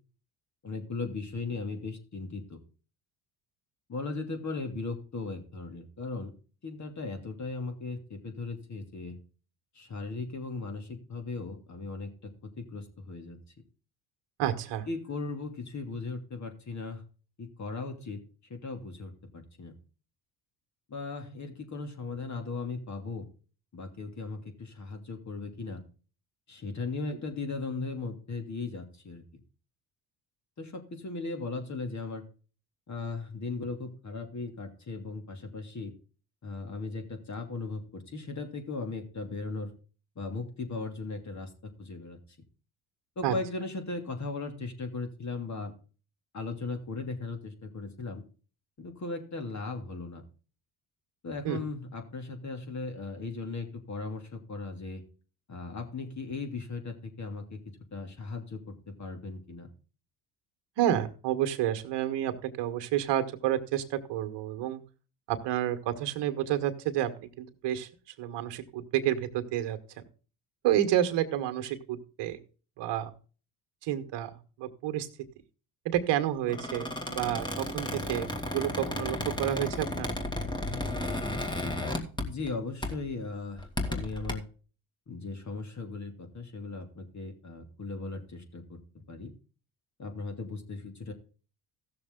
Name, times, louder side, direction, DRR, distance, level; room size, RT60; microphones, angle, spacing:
voice 1, 0.6-2.6 3.9-6.3 6.6-9.2 9.7-13.4 14.9-17.0 17.4-18.2 18.5-19.7 20.9-23.3 23.7-25.8 26.5-29.4 30.6-32.2 32.9-35.9 36.4-39.7 40.2-42.2 43.2-45.7 46.3-48.2 48.8-50.2 51.2-55.0 55.5-57.6 57.9-59.7 82.2-84.5 85.1-89.3 90.0-91.1, left 3 dB, 40° left, 6 dB, 2.9 m, -37 dB
voice 2, 14.4-14.9 43.2-43.3 51.4-51.6 60.8-64.8 65.3-67.9 68.2-70.0 70.6-72.4 72.8-73.1 73.8-74.3 74.6-75.1 75.8-80.1, right 12 dB, 65° right, 7 dB, 1.6 m, -30 dB
Squeak, 76.4-82.5 82.8-83.1 83.6-84.3, left 1 dB, 10° left, 2.1 m, -33 dB
15.5 x 6.7 x 3.8 m, 0.37 s
supercardioid pair, 70°, 45 cm